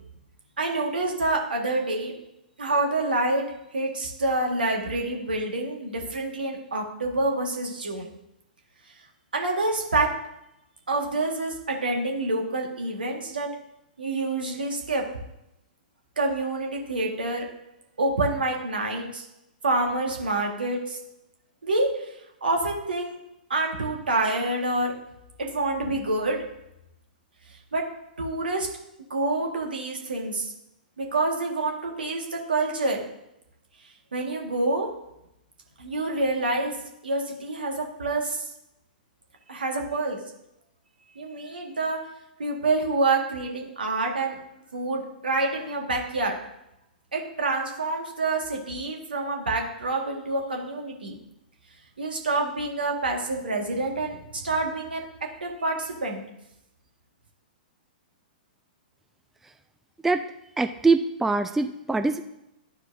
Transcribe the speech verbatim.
I noticed the other day how the light hits the library building differently in October versus June. Another aspect of this is attending local events that you usually skip: community theater, open mic nights, farmers markets. We often think I'm too tired or it won't be good, but tourists go to these things because they want to taste the culture. When you go, you realize your city has a plus, has a pulse. You meet the people who are creating art and food right in your backyard. It transforms the city from a backdrop into a community. You stop being a passive resident and start being an active participant. That active particip- particip-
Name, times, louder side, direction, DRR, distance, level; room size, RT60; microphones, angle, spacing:
voice 1, 0.6-2.1 2.6-3.4 3.7-8.1 9.3-10.1 10.9-13.5 14.0-15.0 16.2-17.5 18.0-19.2 19.6-21.0 21.6-22.1 22.4-23.2 23.5-24.9 25.4-26.4 27.7-27.8 28.2-28.7 29.1-30.5 31.0-33.0 34.1-34.9 35.8-36.7 37.0-38.5 39.5-40.2 41.1-42.0 42.4-44.4 44.7-46.3 47.1-51.2 52.0-56.2, right 2 dB, 80° right, 1 dB, 1.6 m, -27 dB
voice 2, 60.6-62.2, right 3 dB, 5° right, 9 dB, 0.3 m, -23 dB
12.0 x 4.7 x 2.6 m, 0.84 s
figure-of-eight pair, 115°, 5 cm